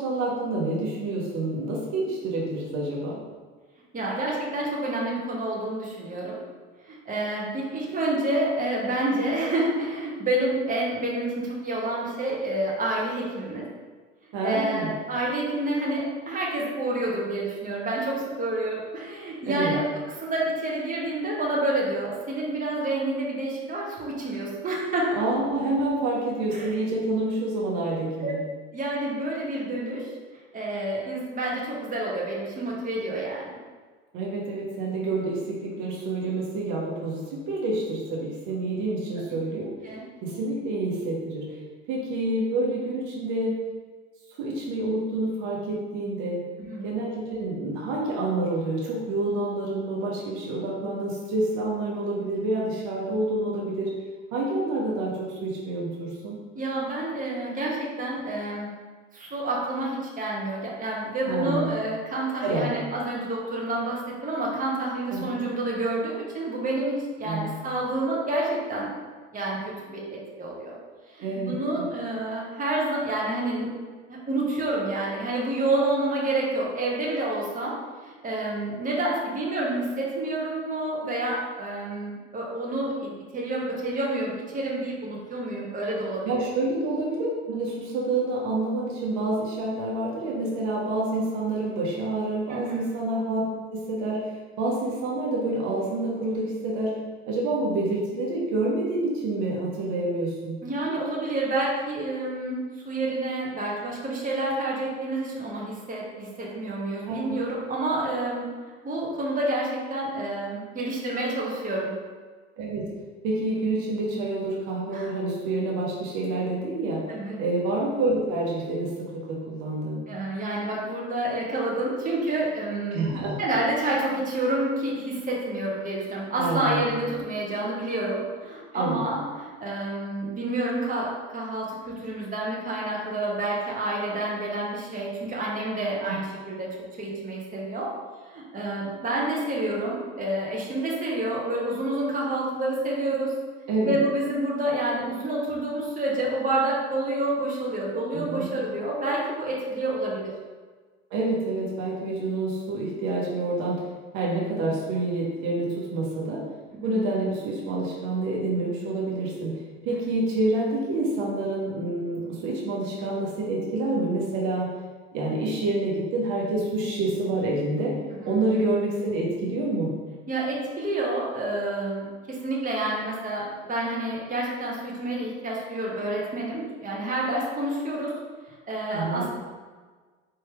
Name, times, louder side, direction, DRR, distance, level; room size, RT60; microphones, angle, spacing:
voice 1, 0.0-3.2 14.3-14.9 19.4-19.8 25.2-28.4 34.1-39.7 40.2-41.6 41.9-43.5 44.4-46.4 46.8-53.9 54.3-56.4 61.3-61.7 62.4-62.7 65.1-65.3 67.2-67.6 71.2-71.8 86.2-93.4 93.7-94.3 94.6-96.9 97.3-100.5 107.1-107.4 112.6-112.8 113.2-117.0 117.4-120.0 122.9-123.4 126.4-126.9 128.7-129.0 136.1-136.2 143.7-143.9 148.1-148.6 151.1-153.8 154.1-156.4 156.8-159.5 159.8-164.7 165.1-167.9 168.2-169.9 178.9-179.3, right 2 dB, 60° right, -4 dB, 1.1 m, -28 dB
voice 2, 3.9-6.4 6.8-13.6 14.4-25.2 26.5-26.8 28.2-28.3 28.7-30.1 30.5-33.5 39.8-40.0 46.6-47.0 56.5-58.7 59.1-68.9 69.3-70.8 71.1-73.7 74.1-77.7 78.0-86.5 92.5-92.9 100.6-102.6 102.8-108.5 108.8-111.9 114.9-115.1 117.1-117.4 120.1-136.7 137.0-137.9 138.3-143.3 143.8-150.3 156.7-157.0 159.9-160.1 168.2-168.4 170.3-178.1 178.7-179.3, right 1 dB, 25° right, -3 dB, 1.3 m, -28 dB
4.7 x 3.1 x 3.0 m, 1.4 s
hypercardioid pair, 75°, 33 cm